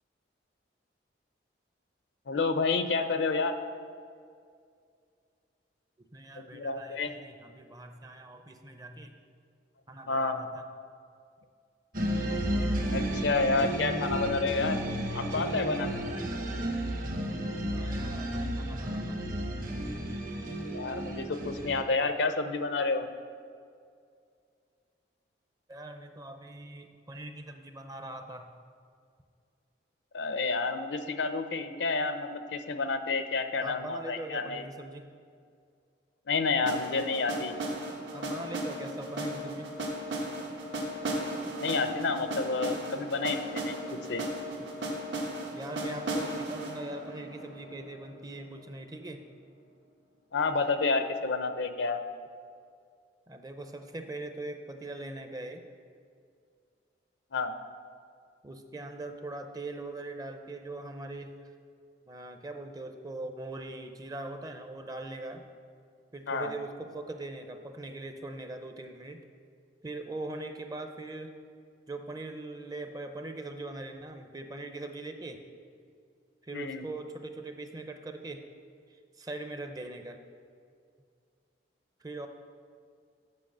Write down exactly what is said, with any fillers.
Hello भाई, क्या कर रहे हो यार? उसने यार बैठा था ऐसे ही, ए, अभी बाहर से आया ऑफिस में जाके खाना बना रहा हाँ। था। अच्छा यार, क्या खाना बना रहे हो यार? आपको आता है बनाना? हाँ यार, आता है खाना बनाना। यार मुझे तो कुछ नहीं आता यार, क्या सब्जी बना रहे हो? यार मैं तो अभी पनीर की सब्जी बना रहा था। अरे यार, मुझे सिखा दो कि क्या यार, मतलब कैसे बनाते हैं, क्या क्या आप डालना बना होता है, लेते हो क्या क्या पनीर नहीं? की सब्जी? नहीं ना यार, मुझे नहीं आती। आप बना लेते हो क्या सब पनीर की सब्जी? नहीं आती ना, मतलब अ, कभी बनाई नहीं मैंने खुद से। यार मैं आपको सिखा दूंगा यार, पनीर की सब्जी कैसे बनती है, कुछ नहीं, ठीक है। हाँ बता दो यार, कैसे बनाते हैं क्या? आ, देखो, सबसे पहले तो एक पतीला लेने का है। हाँ। उसके अंदर थोड़ा तेल वगैरह डाल के, जो हमारे आ, क्या बोलते हैं उसको, मोहरी जीरा होता है ना, वो डालने का। फिर थोड़ी देर हाँ। उसको पक देने का, पकने के लिए छोड़ने का दो तीन मिनट। फिर वो होने के बाद फिर जो पनीर ले प- पनीर की सब्जी बना रहे हैं ना, फिर पनीर की सब्जी लेके फिर उसको हम्म। छोटे छोटे पीस में कट करके साइड में रख देने का। फिर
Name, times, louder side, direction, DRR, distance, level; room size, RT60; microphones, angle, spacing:
voice 1, 2.3-3.6 6.5-7.1 10.1-10.4 12.9-14.8 15.1-16.0 20.7-23.1 30.1-34.7 36.3-37.5 41.6-44.2 50.3-52.0 57.3-57.5 66.3-66.5 76.5-76.9, left 3 dB, 75° left, 9 dB, 0.6 m, -29 dB
voice 2, 6.1-9.1 9.9-10.6 17.8-19.2 25.7-28.5 33.6-35.1 38.1-39.7 45.5-49.2 53.3-55.6 58.4-61.4 62.1-65.4 66.1-69.2 69.8-71.3 71.9-75.4 76.4-78.4 79.2-80.2 82.0-82.3, right 2 dB, 20° right, 6 dB, 0.5 m, -41 dB
sound 1, 11.9-21.8, equal, 50° right, 0.9 m, -32 dB
marching snare with reverb, 36.7-48.6, right 1 dB, 85° right, 1.3 m, -36 dB
7.6 x 5.9 x 7.2 m, 2.2 s
head